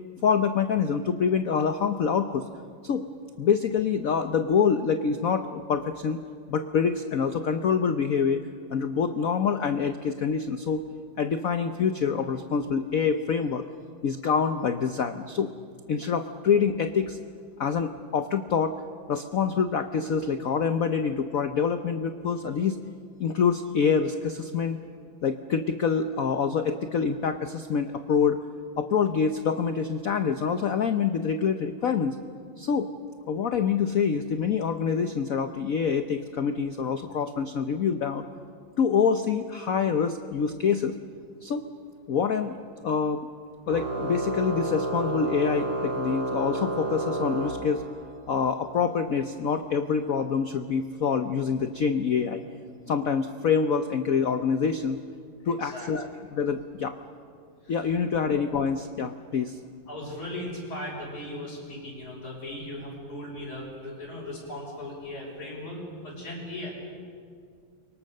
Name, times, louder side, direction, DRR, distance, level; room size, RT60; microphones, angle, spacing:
voice 1, 0.2-2.4 2.8-3.1 3.4-6.2 6.5-10.8 11.2-13.6 14.0-15.5 15.9-17.2 17.6-18.8 19.1-22.8 23.2-24.8 25.2-28.4 28.8-32.2 32.6-32.9 33.3-38.2 38.8-40.9 41.4-41.6 42.1-42.6 42.8-43.2 43.7-47.8 48.3-52.4 52.9-55.0 55.5-57.0 57.7-59.6, left 6 dB, 60° left, 8 dB, 0.9 m, -26 dB
Organ, 43.7-48.2, right 2 dB, 75° right, 4.7 m, -30 dB
voice 2, 55.4-56.2 57.6-57.7 58.3-58.4 59.9-66.7, left 1 dB, 75° left, -7 dB, 6.6 m, -38 dB
30.0 x 23.5 x 6.5 m, 2.2 s
omnidirectional pair, 2.3 m